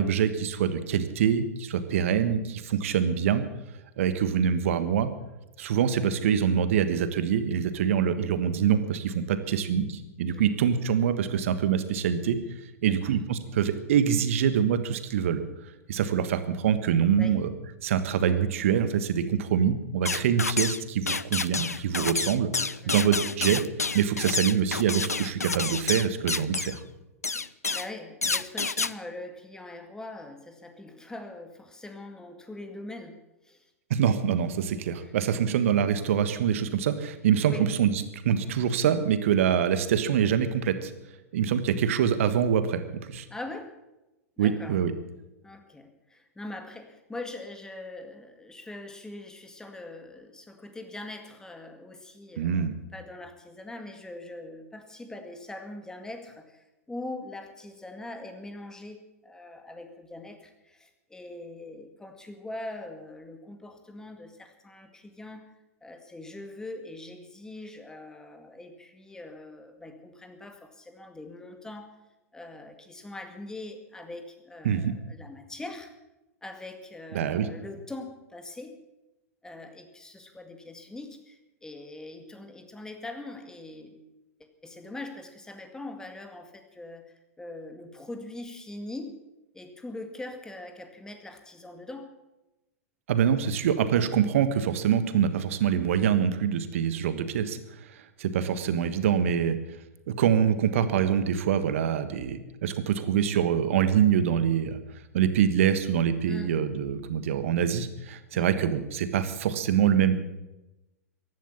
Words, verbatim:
objet qui soit de qualité, qui soit pérenne, qui fonctionne bien, heu, et que vous venez me voir moi, souvent c'est parce qu'ils ont demandé à des ateliers et les ateliers on leur ils leur ont dit non parce qu'ils font pas de pièces uniques et du coup ils tombent sur moi parce que c'est un peu ma spécialité et du coup ils pensent qu'ils peuvent exiger de moi tout ce qu'ils veulent et ça faut leur faire comprendre que non, Oui. heu, c'est un travail mutuel, en fait c'est des compromis. On va créer une pièce qui vous convient, qui vous ressemble dans votre budget, mais il faut que ça s'aligne aussi avec ce que je suis capable de faire et ce que j'ai envie de faire. Bah oui, l'expression, heu, «le client est roi», heu, ça s'applique pas, heu, forcément dans tous les domaines. Non, non, non, ça c'est clair. Bah, ça fonctionne dans la restauration, des choses comme ça. Mais il me semble qu'en plus Oui. on dit on dit toujours ça, mais que la la citation n'est jamais complète. Il me semble qu'il y a quelque chose avant ou après, en plus. Ah ouais? Oui, D'accord. oui, oui. OK. Non, mais après, moi, je je je fais je suis je suis sur le sur le côté bien-être, heu, aussi, heu, Mmh. pas dans l'artisanat, mais je je participe à des salons bien-être où l'artisanat est mélangé, heu, avec le bien-être et quand tu vois, heu, le comportement de certains clients, heu, c'est: «Je veux et j'exige», heu et puis, heu, bah, ils comprennent pas forcément des montants, heu, qui sont alignés avec, Mmh mh. heu, la matière, avec, Bah, oui. heu, le temps passé, heu et que ce soit des pièces uniques et ils tournent ils tournent les talons et et c'est dommage parce que ça met pas en valeur, en fait, le le le produit fini et tout le cœur qu'a qu'a pu mettre l'artisan dedans. Ah bah, non, c'est sûr. Après je comprends que forcément tout le monde n'a pas forcément les moyens non plus de se payer ce genre de pièces. C'est pas forcément évident, mais quand on compare par exemple des fois voilà à des à ce qu'on peut trouver sur, heu, en ligne dans les, heu, dans les pays de l'Est ou dans les pays, Mmh. heu, de comment dire? En Asie, c'est vrai que bon, c'est pas forcément le même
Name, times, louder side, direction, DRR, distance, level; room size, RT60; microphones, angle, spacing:
voice 1, 0.0-3.4 4.0-5.1 5.6-12.4 12.8-15.5 15.9-17.5 17.8-23.6 23.9-26.8 33.9-40.9 41.3-43.2 44.4-44.9 52.4-52.8 74.6-74.9 77.1-77.5 93.1-97.6 98.2-99.6 100.1-104.8 105.1-110.1, right 8 dB, 60° right, 11 dB, 1.5 m, -25 dB
voice 2, 12.8-13.2 17.2-17.4 22.8-23.0 27.3-33.7 35.0-35.1 37.5-37.7 43.3-43.8 44.4-44.8 45.4-65.5 65.8-71.9 72.3-75.9 76.4-78.8 79.4-84.0 84.4-89.2 89.5-92.1 106.3-106.6 108.3-108.5, left 2 dB, 10° left, 6 dB, 2.1 m, -42 dB
sound 1, 20.1-20.8 21.1-26.8 27.2-27.9 28.2-28.9, left 4 dB, 90° left, 0.4 m, -29 dB
15.0 x 11.5 x 7.2 m, 0.99 s
figure-of-eight pair, 100°, 8 cm